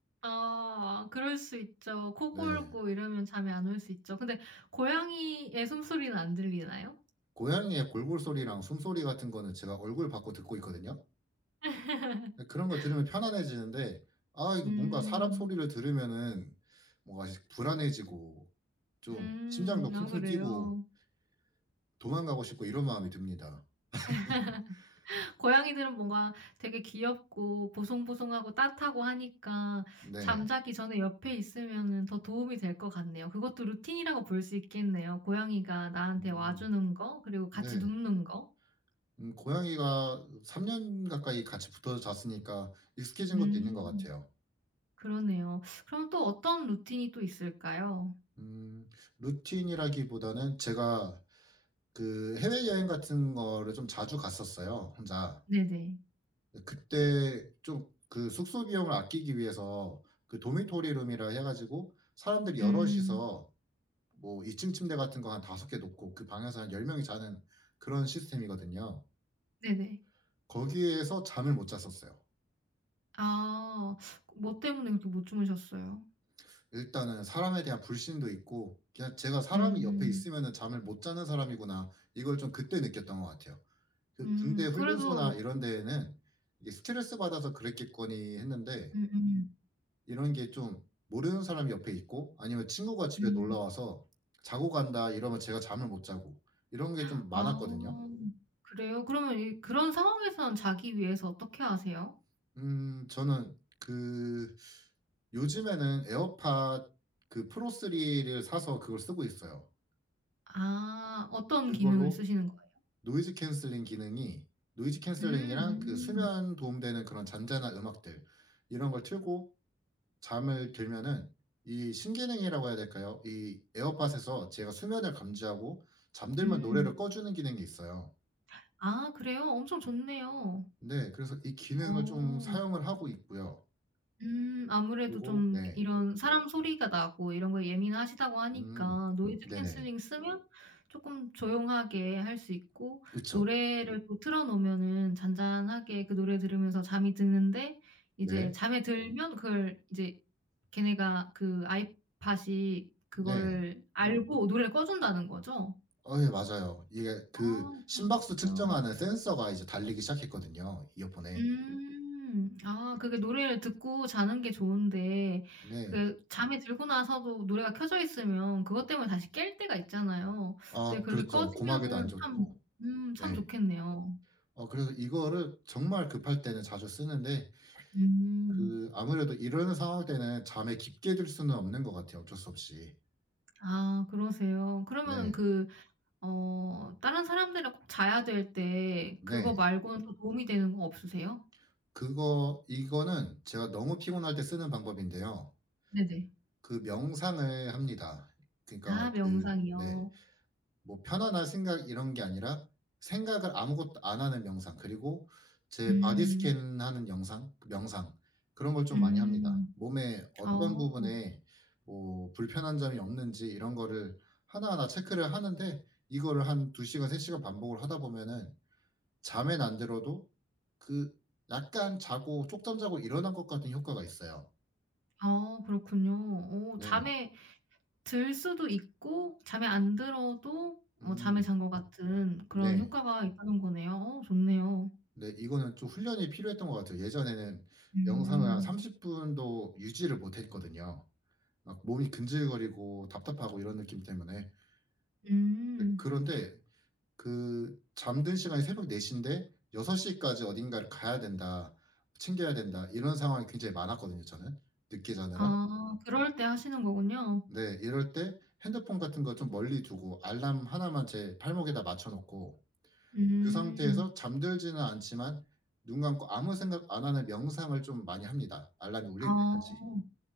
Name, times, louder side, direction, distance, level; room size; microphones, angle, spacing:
voice 1, 0.2-6.9 11.6-12.3 12.7-12.9 14.6-15.5 19.1-20.8 24.1-24.6 25.0-38.4 43.3-44.1 45.0-48.1 55.5-56.0 62.6-63.2 69.6-70.0 73.2-76.0 79.5-80.2 84.2-85.3 88.9-89.4 93.2-93.6 97.0-98.3 98.6-102.1 110.5-112.5 115.2-116.3 126.4-126.9 128.5-130.6 131.8-132.6 134.2-140.8 141.0-150.1 150.7-151.8 152.2-152.8 153.1-155.7 157.4-158.1 158.4-158.7 161.3-172.4 172.8-174.2 177.9-178.7 183.6-185.8 186.2-191.4 195.9-196.2 198.9-200.1 205.9-206.5 208.9-209.7 210.4-211.1 225.2-227.5 228.1-230.7 231.0-234.9 237.9-238.7 245.2-246.0 255.4-257.4 263.1-264.1 269.2-270.0, equal, 75° right, 2.4 m, -33 dB
voice 2, 2.3-2.7 7.4-11.0 12.5-14.0 14.3-18.4 19.0-20.7 22.0-23.6 23.9-24.2 30.0-30.4 36.1-36.6 37.5-37.9 39.2-44.2 48.4-51.6 51.9-55.4 56.7-57.8 58.1-60.0 60.3-61.8 62.2-63.4 64.2-67.4 67.8-69.0 70.5-72.1 76.4-83.6 84.2-86.1 86.6-88.9 90.1-90.8 91.1-94.0 94.4-96.3 96.7-97.9 102.5-103.5 103.8-104.8 105.3-106.8 107.3-109.6 111.7-112.1 113.0-114.4 114.8-119.4 120.2-121.3 121.6-125.8 126.1-128.1 130.8-133.6 135.1-135.8 138.5-139.0 139.4-139.8 143.1-143.4 148.2-148.5 153.2-153.6 156.0-161.4 165.6-166.0 170.7-172.5 173.2-173.4 174.6-177.9 178.6-182.9 185.1-185.3 189.2-189.5 191.9-195.5 196.6-198.3 198.7-199.5 199.7-200.3 200.8-202.6 203.0-208.1 208.6-214.1 214.5-215.8 216.1-218.5 219.2-220.2 220.8-221.1 221.5-224.4 226.8-227.0 231.0-231.4 232.5-232.8 235.2-241.0 241.6-244.4 246.0-246.5 247.2-249.4 249.7-251.7 252.2-254.5 254.9-255.5 257.5-258.3 258.6-262.5 263.4-265.4 265.8-269.3, right 1 dB, 20° right, 2.7 m, -36 dB
20.5 x 7.5 x 2.7 m
head